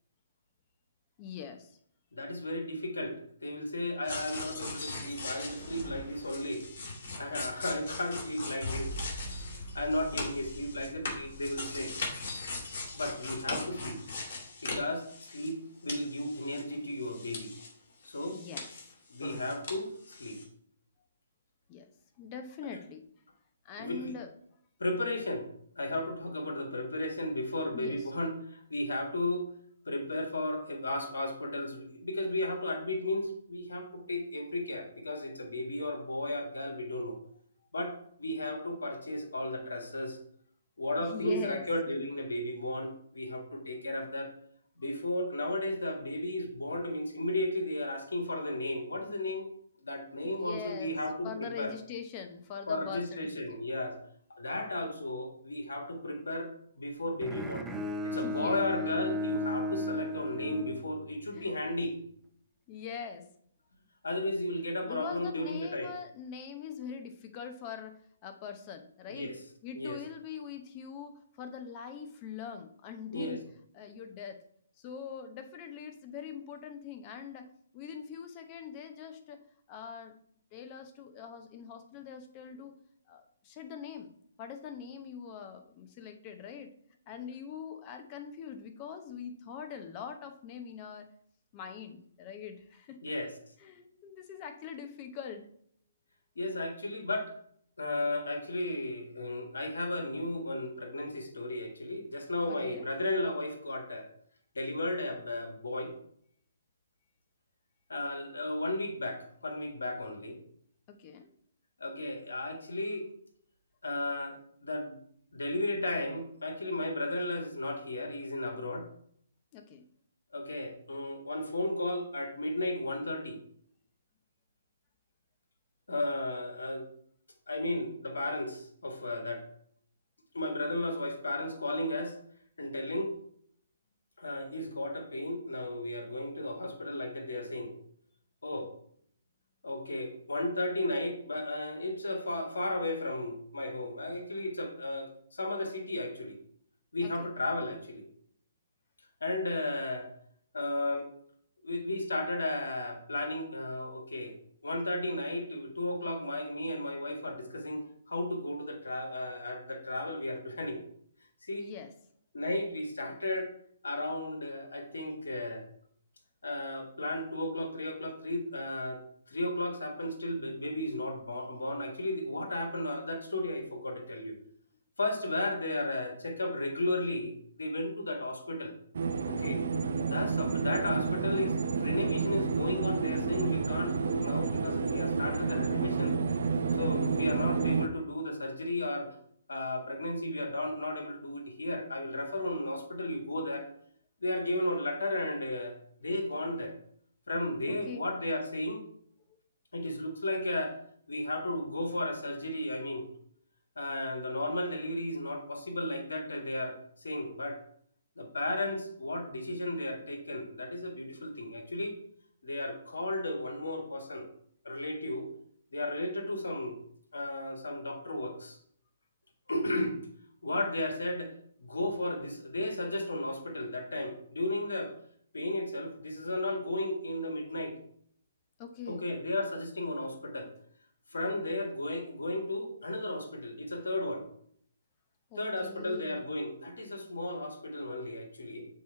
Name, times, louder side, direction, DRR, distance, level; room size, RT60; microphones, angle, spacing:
voice 1, 1.2-1.7 18.3-18.7 21.7-21.9 22.2-23.0 23.6-24.3 27.7-28.0 41.0-41.6 50.2-51.0 51.2-53.6 58.1-58.7 61.3-61.5 62.7-63.3 64.8-69.3 69.6-73.4 73.7-74.4 74.8-80.1 80.5-82.8 83.1-84.1 84.4-86.7 87.1-91.1 91.5-93.0 93.6-95.5 102.5-102.9 110.9-111.3 119.5-119.9 147.0-147.1 161.6-161.9 197.7-198.0 228.6-229.1 235.3-236.3, left 7 dB, 30° left, 7 dB, 0.8 m, -43 dB
voice 2, 2.1-6.6 7.2-8.9 9.7-12.0 12.9-14.0 14.6-17.5 18.0-18.4 19.1-20.4 23.8-24.1 24.8-25.5 25.8-29.5 29.8-37.2 37.7-40.2 40.8-44.3 44.8-49.5 49.8-51.7 52.7-54.0 54.4-57.6 58.0-62.0 64.0-65.9 69.1-69.4 69.7-70.0 73.1-73.4 93.0-93.3 96.3-97.3 97.8-104.1 104.5-105.9 107.9-110.4 111.8-113.1 113.8-115.0 115.3-118.9 120.3-123.4 125.9-126.9 127.5-129.4 130.3-132.2 132.6-133.2 134.2-137.7 138.4-138.7 139.6-146.4 146.9-148.0 149.2-150.1 150.5-151.1 151.6-154.4 154.6-160.8 161.4-161.7 162.3-163.5 163.8-165.7 166.4-169.0 169.3-174.4 175.0-178.7 179.3-179.6 180.1-186.1 186.7-189.2 189.5-193.7 194.2-196.7 197.3-198.8 199.7-200.8 201.1-203.1 203.7-207.6 208.2-212.0 212.4-214.3 214.6-215.3 215.7-216.8 217.1-218.6 219.5-220.0 220.4-221.3 221.6-224.9 225.3-227.8 228.9-230.5 231.1-234.3 235.4-238.7, left 1 dB, 80° left, 4 dB, 1.5 m, -34 dB
sound 1, 4.0-15.6 15.9-17.7 18.0-19.8 20.0-20.4, left 2 dB, 60° left, 2.3 m, -40 dB
Bowed string instrument, 57.2-61.4, left 1 dB, 5° right, 0.6 m, -35 dB
sound 2, 178.9-187.9, right 5 dB, 65° right, 0.6 m, -30 dB
7.0 x 3.0 x 4.4 m, 0.64 s
hypercardioid pair, 140°, 0 cm